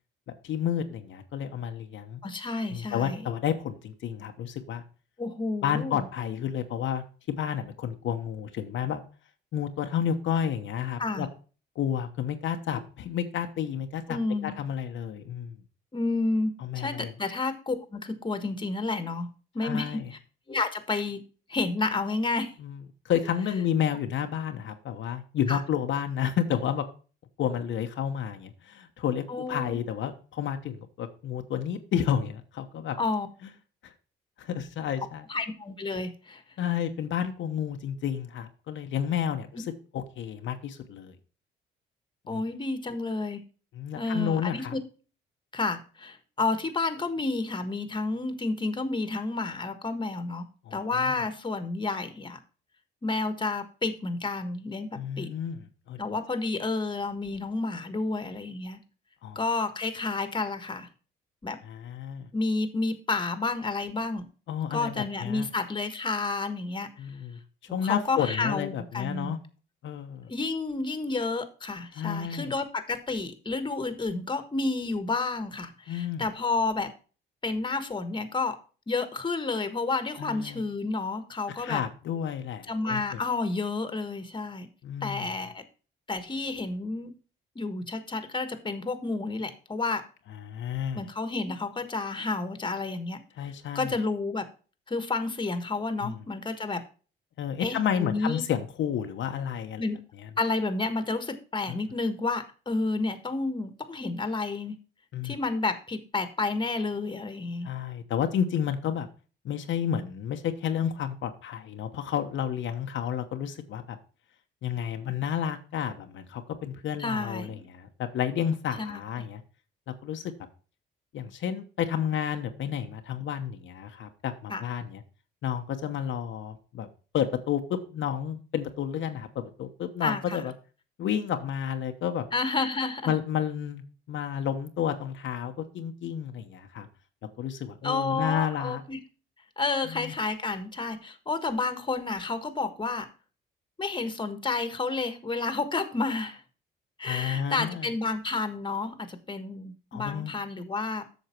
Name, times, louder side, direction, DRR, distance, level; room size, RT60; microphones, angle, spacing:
voice 1, 0.3-2.2 2.7-4.8 5.6-9.0 9.5-11.3 11.8-14.2 14.4-15.5 16.6-17.1 19.6-20.1 22.6-26.8 27.4-33.0 33.4-33.5 33.8-33.9 34.4-35.3 36.6-39.6 39.9-41.1 42.3-42.4 43.7-44.7 50.6-51.2 54.9-56.0 59.2-59.4 61.6-62.2 64.5-65.5 67.0-67.4 67.7-69.4 69.8-70.3 71.9-72.5 75.9-76.2 80.2-80.6 81.5-83.2 84.8-85.3 90.3-91.1 93.4-93.9 96.0-96.2 97.4-99.8 100.2-100.3 101.7-101.8 105.1-105.4 107.6-109.1 109.4-114.0 114.6-119.4 120.0-120.2 121.1-125.0 125.4-126.9 127.1-130.5 131.0-132.3 133.1-136.9 137.4-138.8 139.8-140.1 147.1-147.9 149.9-150.3, left 9 dB, 75° left, 5 dB, 1.0 m, -31 dB
voice 2, 2.2-3.2 5.2-6.1 11.0-11.3 14.1-14.5 15.9-19.3 19.5-20.0 20.5-21.2 21.5-22.5 25.5-25.6 29.3-29.8 33.0-33.3 35.3-36.4 42.3-43.4 43.9-44.8 45.5-50.5 50.7-52.4 53.0-55.3 56.0-58.8 59.3-60.9 61.4-61.6 62.3-64.2 64.7-66.9 67.7-69.3 70.3-76.9 77.4-78.5 78.9-81.8 82.7-84.7 85.0-85.6 86.1-87.1 87.5-90.0 90.9-93.2 93.7-94.5 94.9-96.8 97.6-98.4 99.8-100.0 100.4-104.7 105.2-107.7 117.0-117.6 118.8-119.0 124.5-124.6 130.0-130.4 132.3-133.1 137.8-139.0 139.6-143.1 143.8-146.4 147.0-151.0, left 3 dB, 25° left, 9 dB, 1.4 m, -30 dB
8.2 x 6.5 x 4.4 m, 0.36 s
cardioid pair, 90°, 20 cm